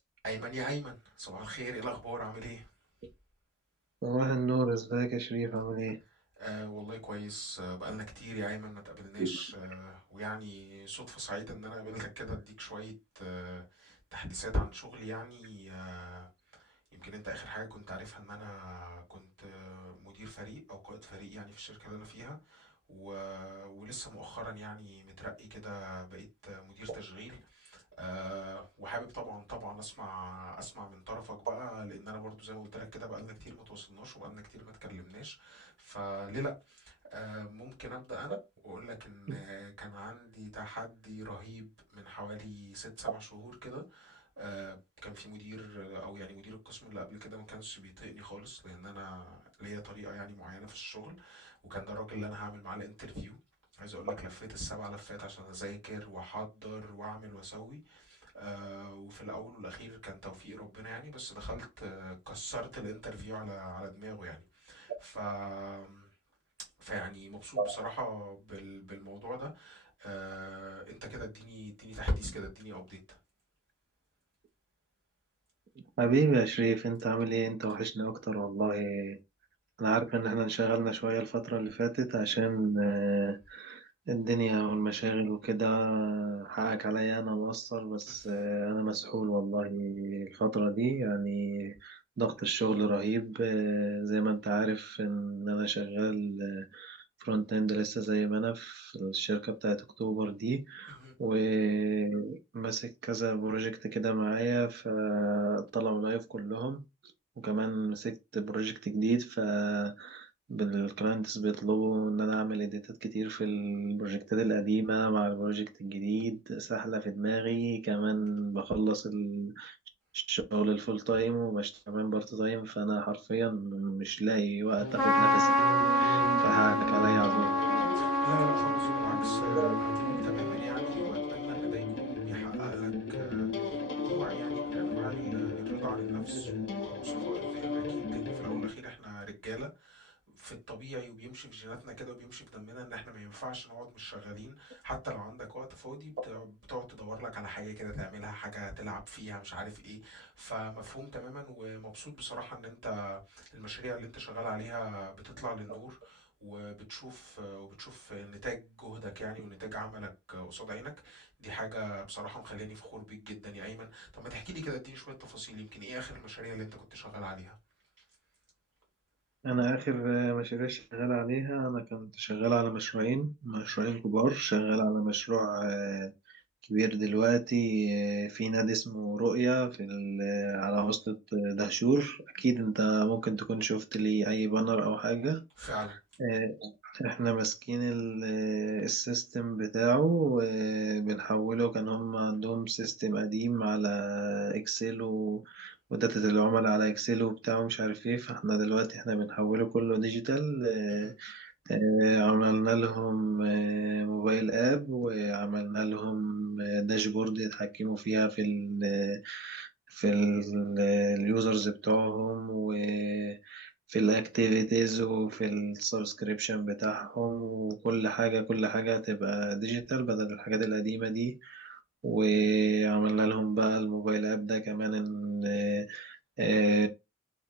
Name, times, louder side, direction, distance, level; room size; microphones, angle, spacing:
voice 1, 0.2-2.7 6.4-38.4 38.6-44.8 45.0-53.4 53.7-66.1 66.8-73.2 88.1-88.4 100.9-101.1 127.9-167.6 173.6-173.9 185.6-185.9 200.9-201.1, right 1 dB, 75° right, 1.8 m, -42 dB
voice 2, 4.0-6.0 9.2-9.4 38.3-38.4 39.3-39.4 67.6-67.8 76.0-79.2 79.8-106.8 107.4-119.7 120.1-125.6 125.9-127.6 129.6-129.7 169.4-176.1 176.7-185.7 186.2-226.9, right 3 dB, 50° right, 0.3 m, -30 dB
sound 1, 124.8-138.7, left 4 dB, 60° left, 0.5 m, -35 dB
Trumpet, 125.0-131.2, equal, ahead, 0.7 m, -28 dB
2.7 x 2.1 x 2.5 m
head